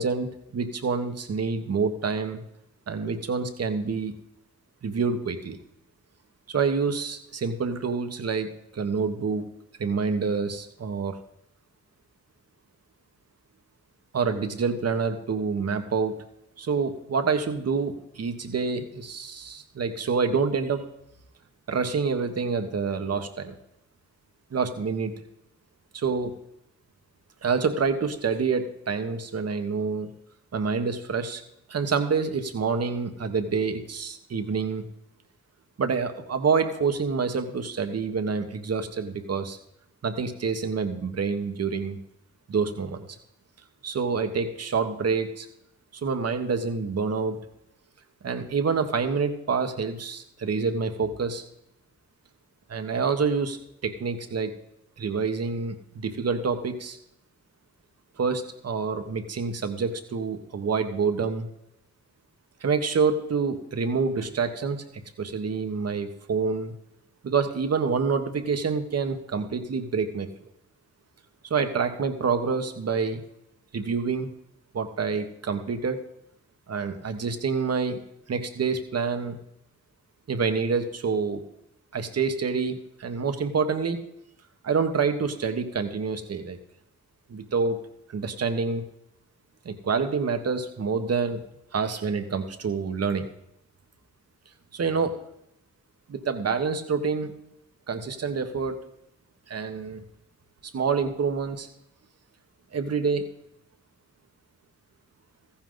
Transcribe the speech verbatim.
urgent, which ones need more time, and which ones can be reviewed quickly. So I use simple tools like a notebook, reminders, or or a digital planner to map out. So what I should do each day is like, so I don't end up rushing everything at the last time, last minute. So I also try to study at times when I know my mind is fresh, and some days it's morning, other day it's evening. But I avoid forcing myself to study when I'm exhausted, because nothing stays in my brain during those moments. So I take short breaks so my mind doesn't burn out, and even a five minute pause helps reset my focus. And I also use techniques like revising difficult topics first, or mixing subjects to avoid boredom. I make sure to remove distractions, especially my phone, because even one notification can completely break my flow. So I track my progress by reviewing what I completed and adjusting my next day's plan if I need it. So I stay steady, and most importantly, I don't try to study continuously, like without understanding. Like quality matters more than us when it comes to learning. So you know, with a balanced routine, consistent effort, and small improvements every day,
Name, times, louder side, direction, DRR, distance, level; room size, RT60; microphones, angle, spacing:
voice 1, 0.0-2.4 2.9-4.1 4.8-5.6 6.5-9.5 9.8-11.2 14.1-16.2 16.6-20.9 21.7-23.5 24.5-25.1 25.9-26.3 27.4-30.1 30.5-31.4 31.7-34.8 35.8-39.6 40.0-42.0 42.5-43.1 43.8-45.5 45.9-47.4 48.2-51.4 52.7-53.6 53.8-54.5 55.0-57.0 58.2-61.5 62.6-64.8 65.2-66.7 67.2-70.3 71.4-73.2 73.7-74.3 74.7-76.0 76.7-78.0 78.3-79.4 80.3-81.4 81.9-84.0 84.6-86.6 87.3-87.8 88.1-88.8 89.6-91.4 91.7-93.3 94.7-95.2 96.1-97.3 97.9-98.8 99.5-100.0 100.7-101.7 102.7-103.3, right 5 dB, 55° right, 8 dB, 1.5 m, -27 dB
14.5 x 10.5 x 4.0 m, 0.80 s
supercardioid pair, 45°, 30 cm